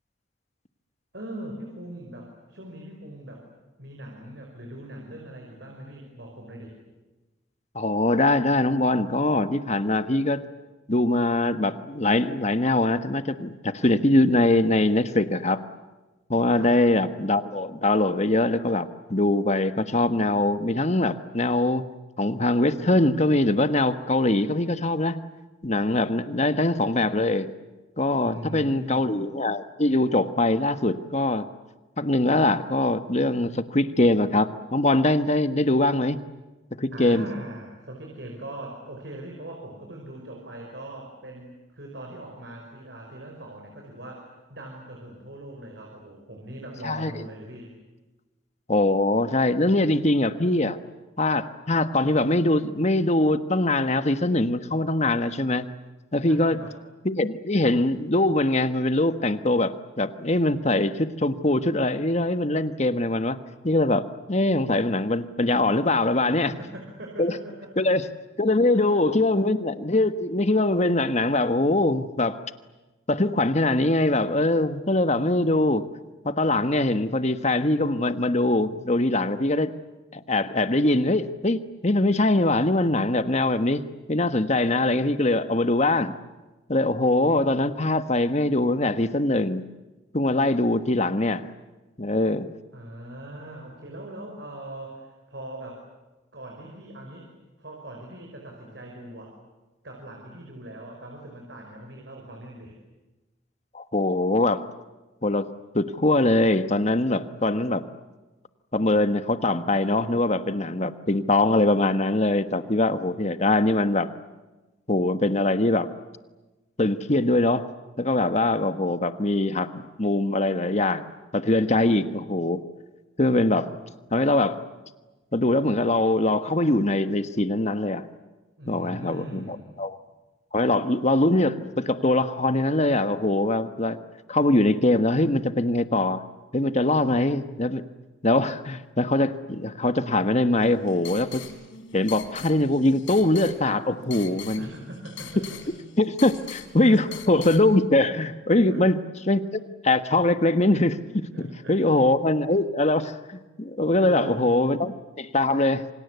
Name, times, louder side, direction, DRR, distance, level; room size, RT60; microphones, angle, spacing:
voice 1, 1.1-3.4 3.8-6.8 16.5-16.8 28.2-29.1 36.9-47.7 56.3-56.7 66.3-67.9 68.7-69.0 69.3-69.4 92.7-95.8 96.3-97.3 97.6-99.4 99.8-102.8 128.6-129.7 144.6-145.6 146.4-146.5 146.8-147.2 148.7-148.9 151.3-151.9 154.0-154.7, right 1 dB, 60° right, 1 dB, 5.5 m, -41 dB
voice 2, 7.7-10.4 10.9-15.6 16.3-21.9 22.2-25.2 25.6-27.5 28.0-31.4 32.0-36.2 36.8-37.2 46.8-47.1 48.7-50.8 51.2-55.7 56.1-56.7 57.0-63.4 63.6-66.5 67.2-67.3 67.8-68.0 68.4-72.4 73.1-75.8 76.2-79.7 80.1-83.8 84.1-86.1 86.7-89.6 90.1-91.5 92.0-92.5 103.7-104.6 105.2-105.5 105.7-107.8 108.7-114.1 114.9-115.9 116.8-117.7 118.0-119.7 120.0-121.1 121.3-122.6 123.2-123.8 124.1-124.6 125.3-128.0 128.7-130.0 130.5-134.0 134.3-136.2 136.5-137.8 138.2-141.4 141.9-144.7 146.0-149.0 149.3-149.5 149.8-155.8, left 2 dB, 35° left, 11 dB, 1.3 m, -22 dB
sound 1, 140.6-147.6, left 6 dB, 80° left, 3.4 m, -42 dB
28.0 x 25.5 x 8.2 m, 1.1 s
head